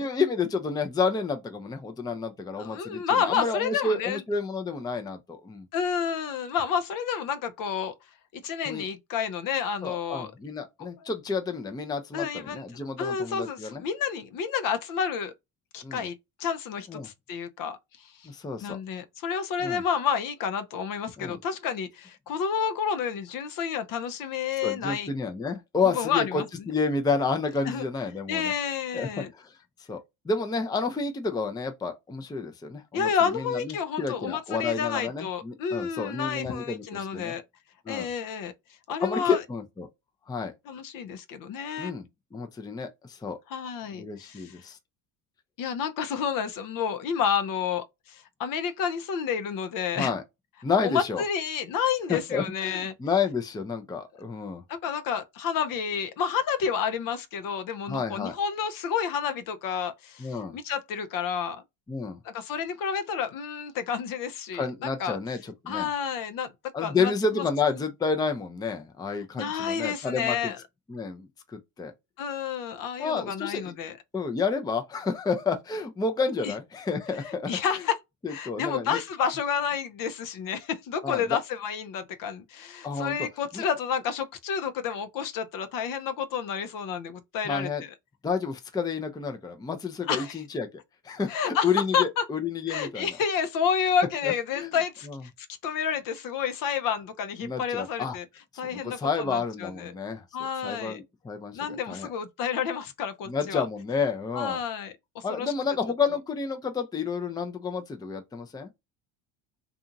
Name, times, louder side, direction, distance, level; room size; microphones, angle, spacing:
voice 1, 0.0-5.7 8.7-8.8 9.8-13.8 15.8-16.1 16.9-17.1 18.2-18.8 19.6-19.8 21.2-21.4 24.6-28.5 28.9-29.1 29.3-29.5 29.9-37.3 37.9-38.1 39.0-39.9 40.3-40.5 41.8-42.1 42.3-43.4 43.9-44.8 50.0-50.2 50.6-51.2 52.1-54.6 57.9-58.3 60.2-60.6 61.9-62.2 64.5-65.9 66.7-70.5 70.9-71.9 73.0-73.7 74.1-77.8 78.2-79.0 81.0-81.4 82.8-83.2 83.5-83.7 87.4-87.8 88.2-90.7 91.0-93.1 94.2-94.8 95.1-95.2 97.4-98.2 98.7-100.2 100.6-102.1 103.3-104.6 105.2-108.7, left 4 dB, 10° left, 0.5 m, -30 dB
voice 2, 2.6-4.2 5.7-7.9 8.3-10.3 10.8-10.9 12.1-12.6 13.0-15.3 15.7-16.1 16.4-18.1 18.6-25.1 25.9-26.4 27.6-27.8 28.3-29.3 32.9-37.4 37.9-38.5 38.9-39.4 40.7-41.9 43.5-44.5 45.6-50.1 50.8-52.9 54.7-61.6 62.2-65.2 65.7-66.5 66.8-67.1 67.4-67.5 69.4-70.6 72.2-74.0 76.4-76.5 77.2-78.0 78.3-87.9 90.1-90.3 91.3-92.2 92.7-98.3 98.6-99.9 100.3-101.0 101.5-103.7 104.3-105.5, left 7 dB, 50° left, 0.6 m, -30 dB
2.7 x 2.4 x 2.6 m
supercardioid pair, 85°, 42 cm